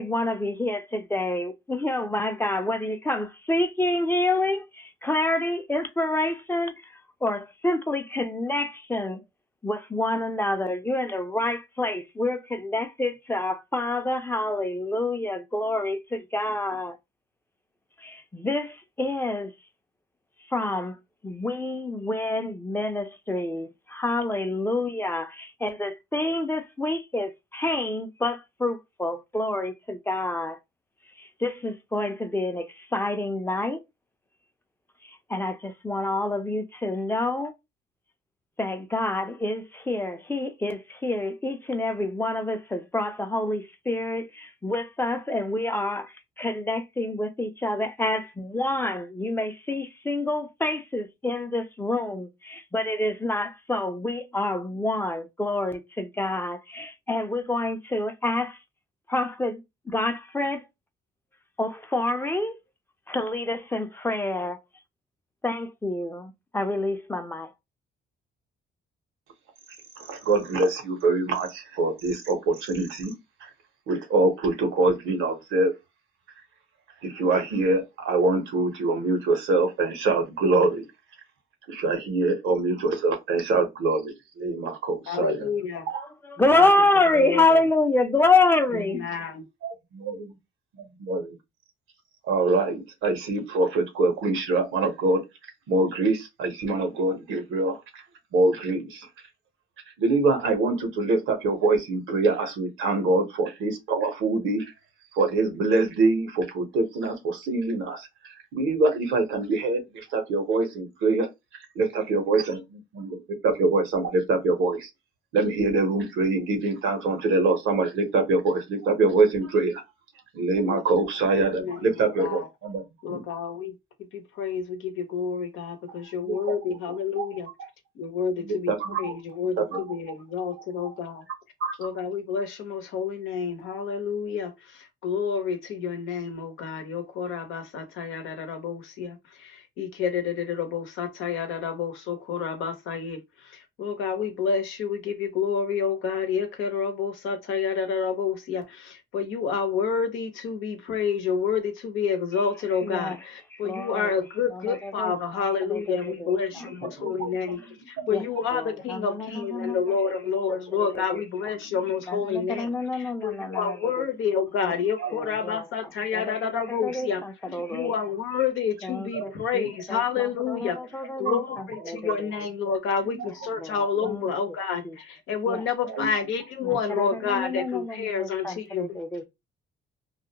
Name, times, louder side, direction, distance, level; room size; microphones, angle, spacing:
voice 1, 0.0-9.2 9.6-17.0 18.0-19.5 20.5-21.0 21.2-30.6 31.2-33.8 35.0-37.5 38.6-58.6 59.1-60.7 61.6-62.6 63.1-64.6 65.4-67.5 85.9-89.0 152.8-153.2 153.5-154.1 154.5-155.1 155.7-156.3 156.9-157.1 158.1-158.2 158.5-159.8 160.0-160.1 160.5-161.2 162.1-164.0 164.6-164.8 165.1-165.7 166.1-167.9 168.8-172.3 173.6-174.3 174.8-175.0 175.5-175.6 176.6-179.2, left 2 dB, 10° left, 0.5 m, -28 dB
voice 2, 70.0-73.1 73.4-73.5 73.9-75.7 77.0-80.9 81.7-85.5 85.9-86.0 89.6-89.7 90.1-90.3 90.8-91.4 92.2-95.2 95.7-98.0 98.3-99.1 100.0-104.7 105.1-111.3 111.7-114.9 115.3-119.8 120.3-122.8 123.1-123.2 126.2-126.6 127.2-127.3 128.4-129.1 129.6-129.8 130.8-130.9 131.6-131.8 156.8-157.3 158.0-158.1 165.0-165.1 169.1-169.2 171.2-171.4 173.0-173.3 175.8-176.1, right 3 dB, 85° right, 0.9 m, -24 dB
voice 3, 85.1-85.9 86.5-86.7 87.1-87.4 88.9-89.4 120.6-120.8 121.3-122.5 123.0-123.7 124.1-127.5 128.0-131.2 131.8-157.6 157.9-167.2 167.5-170.8 171.2-179.0, left 6 dB, 85° left, 0.8 m, -29 dB
2.4 x 2.1 x 2.7 m
cardioid pair, 90°, 20 cm